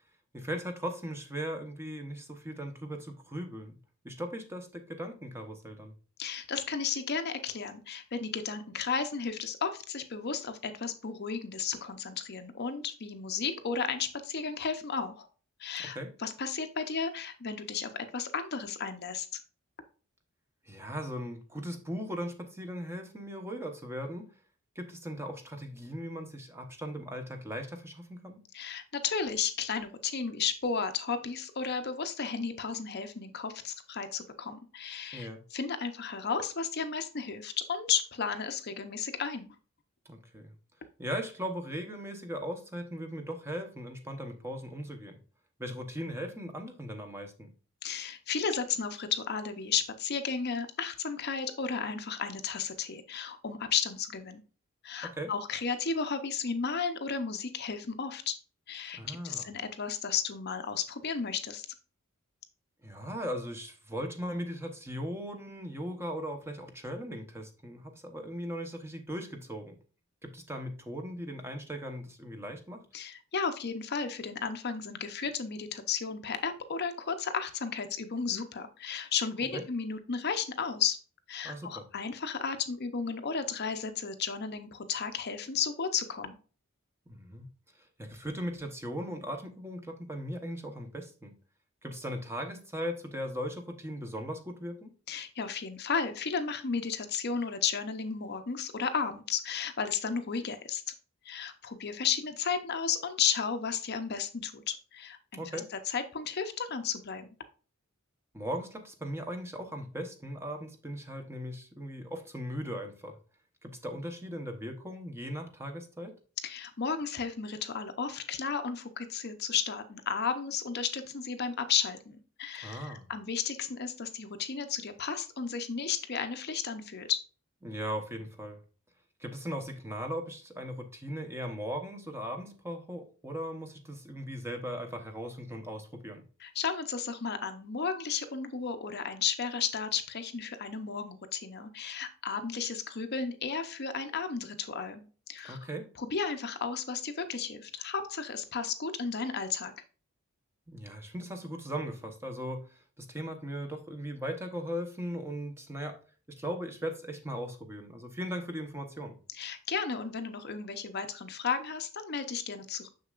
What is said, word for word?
Mir fällt's halt trotzdem schwer, irgendwie nicht so viel dann drüber zu grübeln. Wie stoppe ich das de Gedankenkarussell dann? Das kann ich dir gerne erklären. Wenn die Gedanken kreisen, hilft es oft, sich bewusst auf etwas Beruhigendes zu konzentrieren und wie Musik oder ein Spaziergang helfen auch. Okay. Was passiert bei dir, wenn du dich auf etwas anderes einlässt? Ja, so ein gutes Buch oder ein Spaziergang helfen mir, ruhiger zu werden. Gibt es denn da auch Strategien, wie man sich Abstand im Alltag leichter verschaffen kann? Natürlich, kleine Routinen wie Sport, Hobbys oder bewusste Handypausen helfen, den Kopf frei zu bekommen. Ja, Finde einfach heraus, was dir am meisten hilft und plane es regelmäßig ein. okay. Ja, ich glaube, regelmäßige Auszeiten würden mir doch helfen, entspannter mit Pausen umzugehen. Welche Routinen helfen anderen denn am meisten? Viele setzen auf Rituale wie Spaziergänge, Achtsamkeit oder einfach eine Tasse Tee, um Abstand zu gewinnen. Okay. Auch kreative Hobbys wie Malen oder Musik helfen oft. Gibt es denn Ah. etwas, das du mal ausprobieren möchtest? Ja, also ich wollte mal Meditation, Yoga oder auch vielleicht auch Journaling testen, habe es aber irgendwie noch nicht so richtig durchgezogen. Gibt es da Methoden, die den Einsteigern das irgendwie leicht macht? Ja, auf jeden Fall. Für den Anfang sind geführte Meditationen per App oder kurze Achtsamkeitsübungen super. Schon wenige Okay. Minuten reichen aus. Ah, Auch super. einfache Atemübungen oder drei Sätze Journaling pro Tag helfen, zur Ruhe zu kommen. Mhm. Ja, geführte Meditation und Atemübungen klappen bei mir eigentlich auch am besten. Gibt es da eine Tageszeit, zu der solche Routinen besonders gut wirken? Ja, auf jeden Fall. Viele machen Meditation oder Journaling morgens oder abends, weil es dann ruhiger ist. Probier verschiedene Zeiten aus und schau, was dir am besten tut. Ein Okay. fester Zeitpunkt hilft, daran zu bleiben. Morgens klappt es bei mir eigentlich auch am besten. Abends bin ich halt nämlich irgendwie oft zu müde einfach. Gibt es da Unterschiede in der Wirkung, je nach Tageszeit? Morgens helfen Rituale oft, klar und fokussiert zu starten. Abends unterstützen sie beim Abschalten. Ah. Am wichtigsten ist, dass die Routine zu dir passt und sich nicht wie eine Pflicht anfühlt. Ja, auf jeden Fall. Gibt es denn auch Signale, ob ich eine Routine eher morgens oder abends brauche oder muss ich das irgendwie selber einfach herausfinden und ausprobieren? Schauen wir uns das doch mal an. Morgendliche Unruhe oder ein schwerer Start sprechen für eine Morgenroutine. Abendliches Grübeln eher für ein Abendritual. Okay. Probier einfach aus, was dir wirklich hilft. Hauptsache, es passt gut in deinen Alltag. Ja, ich finde, das hast du gut zusammengefasst. Also, das Thema hat mir doch irgendwie weitergeholfen und naja, ich glaube, ich werde es echt mal ausprobieren. Also, vielen Dank für die Information. Gerne, und wenn du noch irgendwelche weiteren Fragen hast, dann melde dich gerne zurück.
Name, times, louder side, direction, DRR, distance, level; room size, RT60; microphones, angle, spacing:
voice 1, 0.3-3.7 4.0-5.9 15.9-16.1 20.7-24.3 24.7-28.4 35.1-35.4 40.0-40.5 41.0-45.1 45.6-47.5 55.0-55.3 58.9-59.5 62.8-69.8 70.2-72.8 79.5-79.6 81.4-81.8 87.1-87.5 87.8-91.3 91.8-94.9 105.3-105.7 108.3-113.2 113.6-116.2 122.6-123.1 127.6-128.6 129.2-136.2 145.4-145.9 150.7-156.0 156.3-159.1, equal, 10° right, 4 dB, 1.0 m, -38 dB
voice 2, 6.2-15.3 15.6-19.4 28.5-39.5 47.8-54.4 54.8-58.4 58.7-61.7 72.9-81.0 81.3-86.4 95.1-100.8 101.2-105.6 105.9-107.3 116.4-127.2 136.4-145.7 146.0-149.7 159.3-162.9, left 6 dB, 50° left, 8 dB, 0.7 m, -33 dB
6.6 x 6.5 x 2.5 m, 0.37 s
head